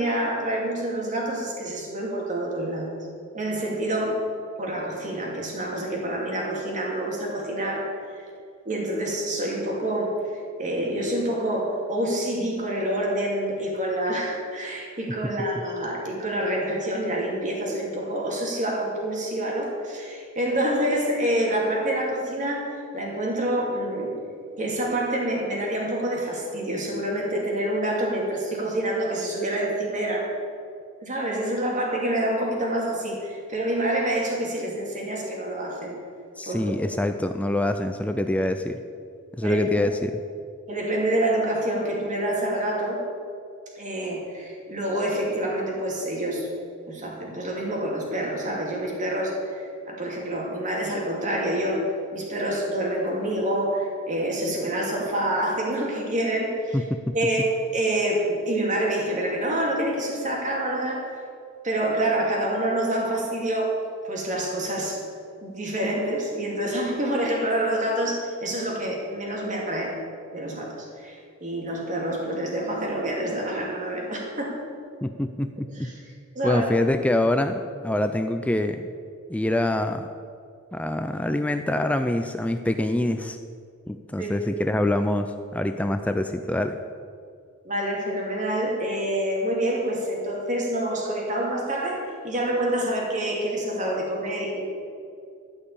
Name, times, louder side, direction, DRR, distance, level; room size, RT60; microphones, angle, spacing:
voice 1, 0.0-3.1 3.3-4.2 4.6-7.9 8.6-10.1 10.6-22.7 22.9-24.1 24.5-30.3 31.0-36.0 36.4-36.7 39.4-39.6 40.7-43.0 43.8-46.5 46.9-56.8 57.1-57.4 57.7-61.1 61.6-63.8 64.0-65.0 65.4-70.0 70.3-74.5 75.8-75.9 76.3-76.7 84.2-84.4 87.6-94.7, right 1 dB, 35° right, -2 dB, 2.6 m, -27 dB
voice 2, 36.4-38.8 39.3-40.2 56.7-57.1 75.0-75.9 76.4-78.9 79.3-80.1 80.7-83.4 83.9-86.8, left 1 dB, 5° left, 7 dB, 0.4 m, -25 dB
14.0 x 5.5 x 8.6 m, 2.3 s
head